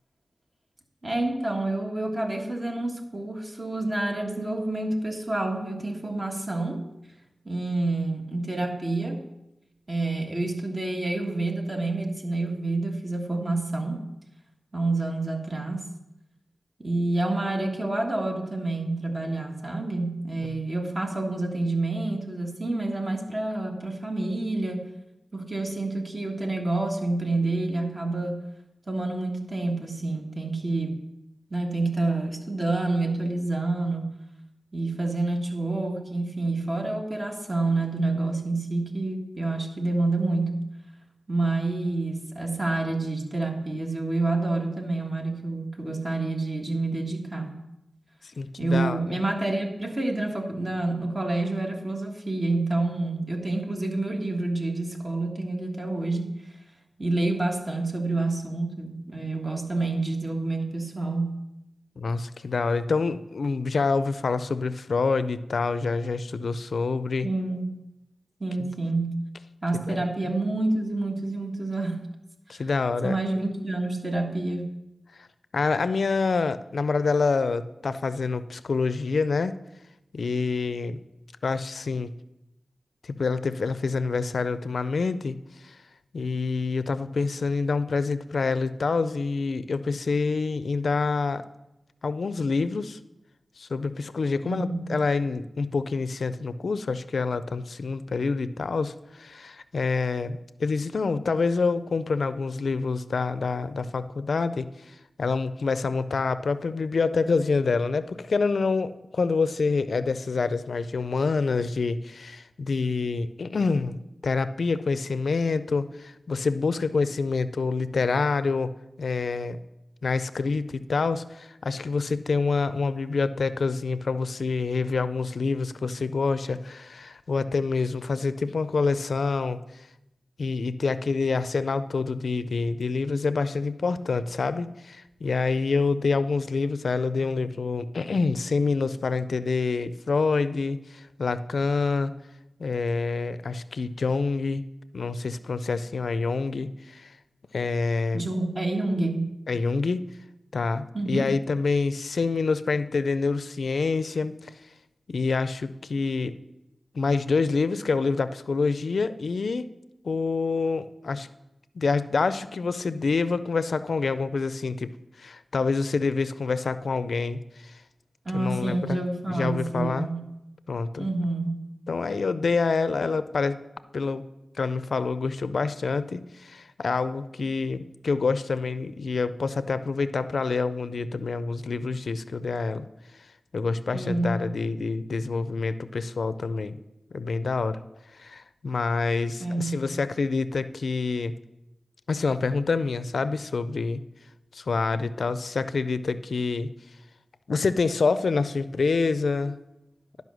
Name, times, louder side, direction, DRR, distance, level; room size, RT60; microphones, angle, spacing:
voice 1, 1.0-6.8 7.4-9.2 9.9-14.1 14.7-15.9 16.8-24.9 25.3-28.4 28.9-31.0 31.5-34.1 34.7-40.7 41.3-47.5 48.6-56.4 57.0-61.4 67.2-67.8 68.4-69.3 69.6-72.1 73.0-74.7 94.4-94.9 148.1-149.4 150.9-151.3 168.2-170.3 171.0-171.7 183.9-184.4 189.4-189.9, right 2 dB, 35° right, 2 dB, 1.5 m, -28 dB
voice 2, 48.3-49.0 62.0-67.3 68.6-68.7 69.9-70.0 72.5-73.2 75.5-79.5 80.1-81.0 81.4-82.1 83.0-85.4 85.6-85.8 86.1-91.4 92.0-93.0 93.6-118.7 119.0-119.6 120.0-129.6 130.4-142.1 142.6-144.6 144.9-147.1 147.5-148.3 149.5-150.1 150.5-154.5 155.1-156.4 156.9-159.7 160.0-161.3 161.7-164.9 165.2-167.8 168.3-170.1 170.7-171.1 171.9-173.6 173.9-174.2 174.6-182.9 183.5-186.8 187.1-187.8 188.1-191.3 192.1-194.0 194.5-196.7 197.5-199.6, left 4 dB, 80° left, 13 dB, 0.4 m, -27 dB
11.0 x 5.3 x 6.2 m, 0.92 s
wide cardioid pair, 65°, 0 cm